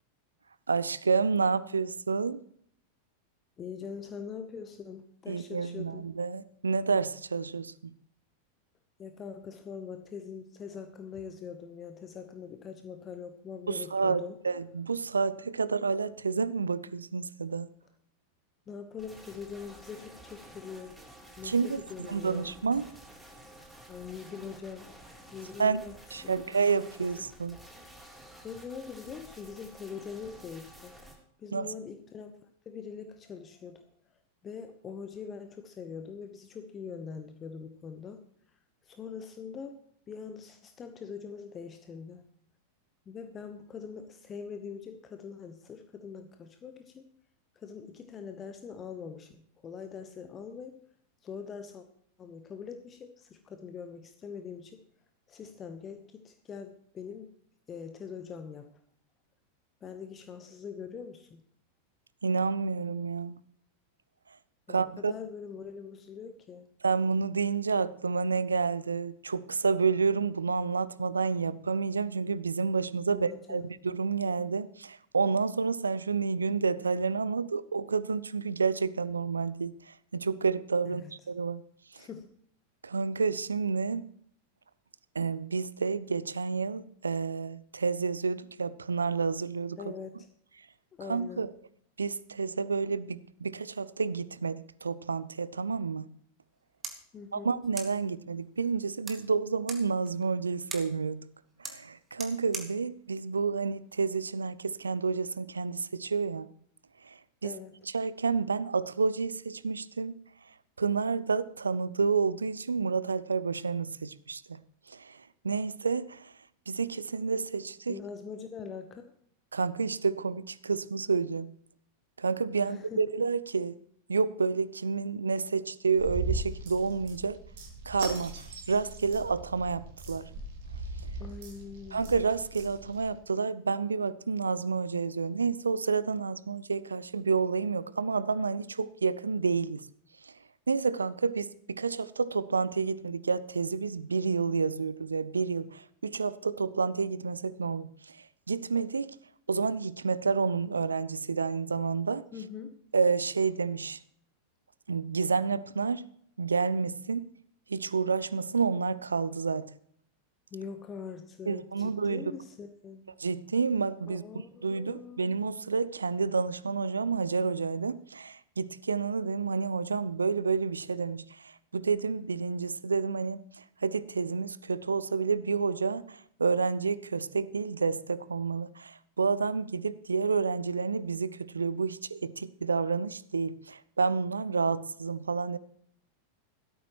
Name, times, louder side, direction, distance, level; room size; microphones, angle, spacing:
voice 1, 0.7-2.4 5.3-7.7 13.7-17.7 21.4-21.8 22.1-22.9 25.6-25.8 26.1-27.6 31.5-31.7 62.2-63.3 64.7-65.1 66.8-79.7 80.1-81.6 82.8-84.1 85.1-89.8 91.1-91.5 92.0-96.1 97.3-101.2 101.7-106.5 107.4-107.5 107.9-110.2 110.8-114.6 114.9-115.2 115.4-116.3 116.7-118.0 119.5-121.5 122.2-123.7 124.1-127.4 127.9-130.3 131.9-139.9 140.3-140.4 140.7-148.2 148.5-149.2 149.5-152.2 152.9-154.0 154.9-156.0 156.4-157.3 157.7-159.7 161.5-162.3 163.2-164.2 164.6-173.4 173.8-185.6, right 5 dB, 75° right, 0.5 m, -29 dB
voice 2, 3.6-6.1 9.0-14.4 18.7-21.0 21.4-22.6 23.9-24.9 25.3-25.9 26.2-26.5 28.4-31.0 31.4-33.8 34.4-38.2 38.8-39.8 40.1-42.2 43.1-47.1 47.5-50.8 51.2-51.8 52.2-54.8 55.3-57.3 57.7-58.7 59.8-61.4 64.7-66.7 73.1-73.7 80.8-81.1 81.9-82.3 89.8-90.3 91.0-91.5 97.1-97.5 107.4-107.8 117.9-119.1 122.6-123.1 131.2-132.1 152.3-152.8 160.5-163.0 164.1-165.2, left 6 dB, 25° left, 1.0 m, -43 dB
sound 1, 19.0-31.1, right 1 dB, ahead, 3.5 m, -52 dB
sound 2, 96.4-104.4, right 4 dB, 20° right, 2.2 m, -46 dB
sound 3, 125.9-133.1, right 3 dB, 55° right, 2.5 m, -39 dB
16.0 x 13.0 x 3.1 m
figure-of-eight pair, 90°, 0 cm